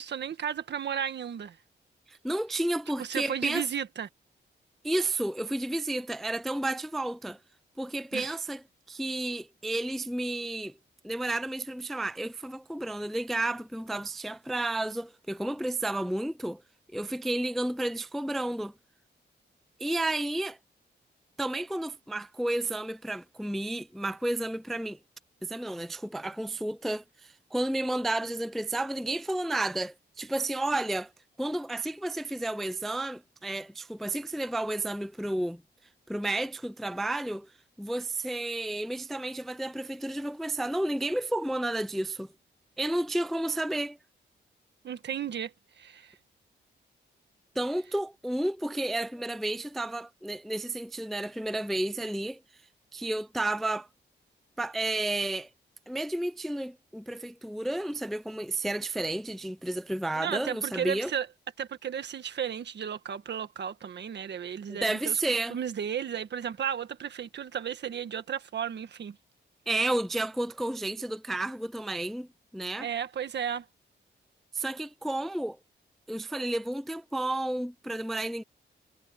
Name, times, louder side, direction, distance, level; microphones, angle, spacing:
voice 1, 0.0-1.6 3.0-4.1 8.1-8.3 44.8-46.1 60.1-61.3 61.6-65.2 65.5-69.1 72.8-73.6, right 8 dB, 65° right, 1.6 m, -34 dB
voice 2, 2.1-3.7 4.8-7.4 7.8-8.6 8.9-10.7 11.0-16.6 16.9-18.7 19.8-20.6 21.4-25.0 25.4-31.1 31.4-35.6 36.1-37.5 37.8-42.3 42.8-44.0 47.6-52.4 52.9-53.9 54.6-55.5 55.9-61.1 64.7-65.6 69.7-72.3 72.5-72.9 74.5-75.6 76.1-78.4, right 1 dB, ahead, 0.3 m, -31 dB
wide cardioid pair, 170°, 19 cm